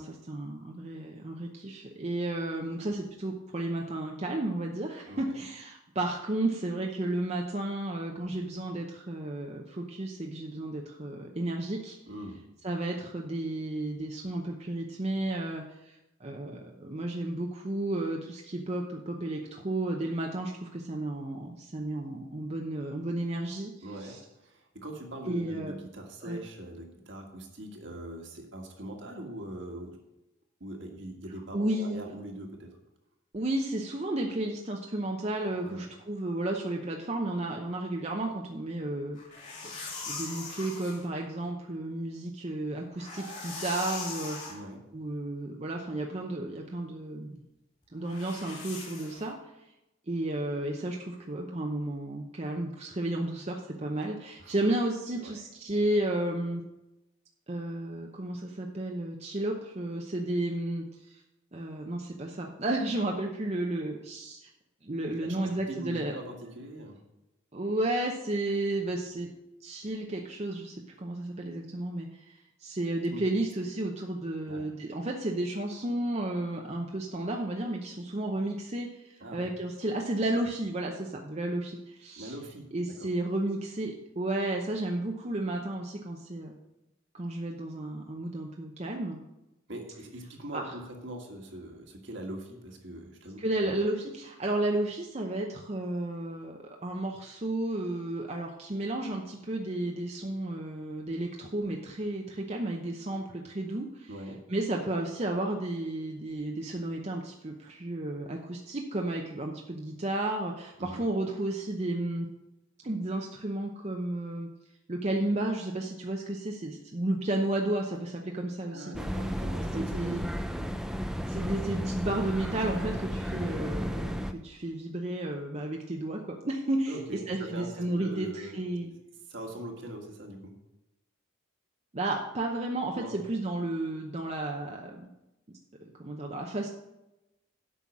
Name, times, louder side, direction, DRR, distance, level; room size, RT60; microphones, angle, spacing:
voice 1, 0.0-12.0 12.6-23.7 24.0-24.2 25.3-25.7 26.2-26.4 31.5-32.0 33.3-39.2 39.6-39.7 40.1-44.5 44.9-47.4 47.9-49.4 50.1-56.6 57.5-61.2 61.5-64.5 64.8-66.2 67.5-69.3 69.6-82.3 82.7-86.6 87.1-89.2 90.5-90.7 93.4-104.1 104.5-112.3 112.8-114.5 114.9-118.9 119.7-120.2 121.3-127.0 127.3-128.9 131.9-135.1 135.8-136.7, right 1 dB, 30° right, 1 dB, 0.7 m, -33 dB
voice 2, 5.1-5.4 12.0-12.4 23.8-30.0 30.6-32.8 35.7-35.9 44.5-44.8 54.4-54.5 55.2-55.3 65.2-67.0 73.1-73.4 74.5-74.6 79.2-79.5 82.2-82.7 83.0-83.1 89.7-93.7 104.1-104.4 110.8-111.0 118.7-120.3 126.9-128.9 129.3-130.5 132.9-133.2, right 1 dB, 60° right, 2 dB, 1.7 m, -42 dB
sound 1, 39.2-41.0 42.8-44.6 48.0-49.3, left 3 dB, 35° left, 2.7 m, -40 dB
sound 2, 118.9-124.3, equal, 5° right, 0.4 m, -33 dB
8.4 x 5.7 x 7.3 m, 0.95 s
head